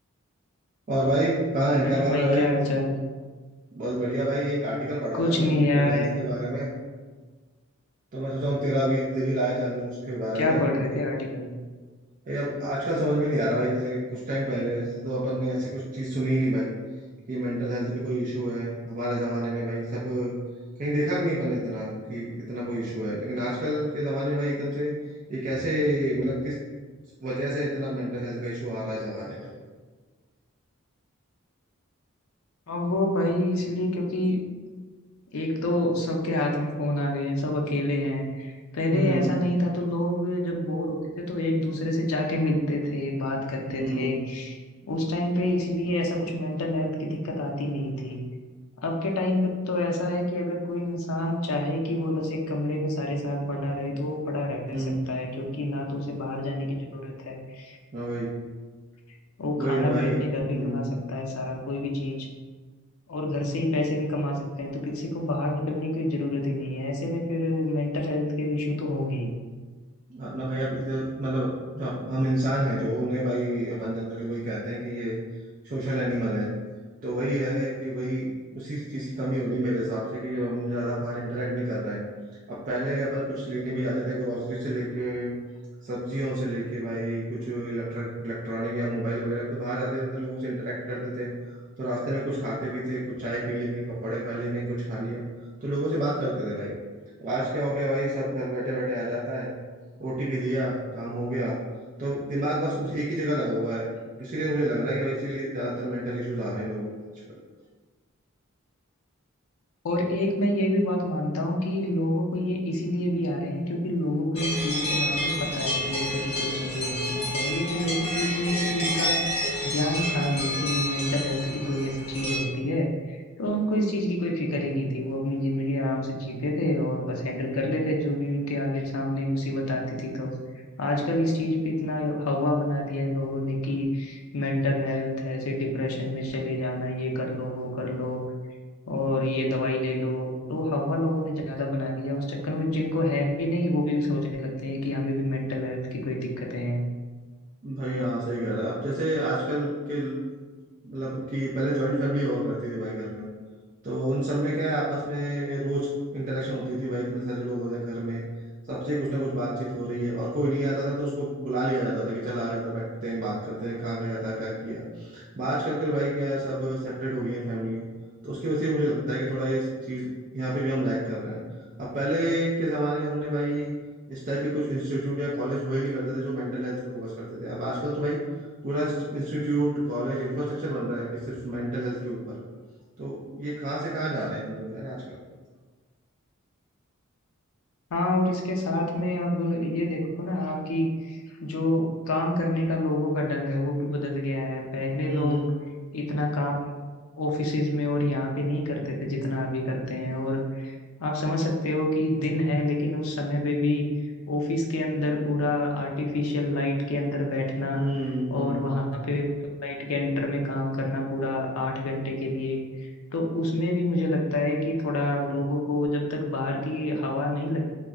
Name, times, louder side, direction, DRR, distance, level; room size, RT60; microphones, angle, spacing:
voice 1, 0.9-2.4 3.7-6.7 8.1-11.0 12.3-16.7 17.3-20.4 20.8-24.9 25.3-26.6 27.2-29.5 38.9-39.3 43.7-44.1 54.7-55.1 57.9-58.4 59.6-60.2 60.5-61.0 70.1-75.2 75.6-76.5 77.0-82.0 82.5-85.3 85.8-95.2 95.6-96.7 97.2-99.6 100.0-101.6 102.0-103.9 104.2-106.9 147.6-150.1 150.8-153.3 153.8-158.2 158.7-167.9 168.2-171.4 171.8-173.7 174.1-178.2 178.6-182.4 183.0-185.0 195.1-195.5 207.7-208.8, right 1 dB, 40° right, -8 dB, 0.4 m, -29 dB
voice 2, 1.8-3.0 5.1-6.1 10.3-11.6 32.7-34.4 35.3-44.6 44.9-48.2 48.8-57.8 59.4-62.3 63.1-69.3 109.8-130.3 130.8-138.2 138.9-146.8 187.9-195.5 195.9-196.7 197.2-203.8 204.3-207.8 208.3-209.3 209.6-217.7, left 1 dB, 75° left, 0 dB, 0.5 m, -27 dB
sound 1, 114.3-122.4, left 1 dB, 30° left, 0.7 m, -29 dB
2.3 x 2.1 x 3.6 m, 1.4 s
head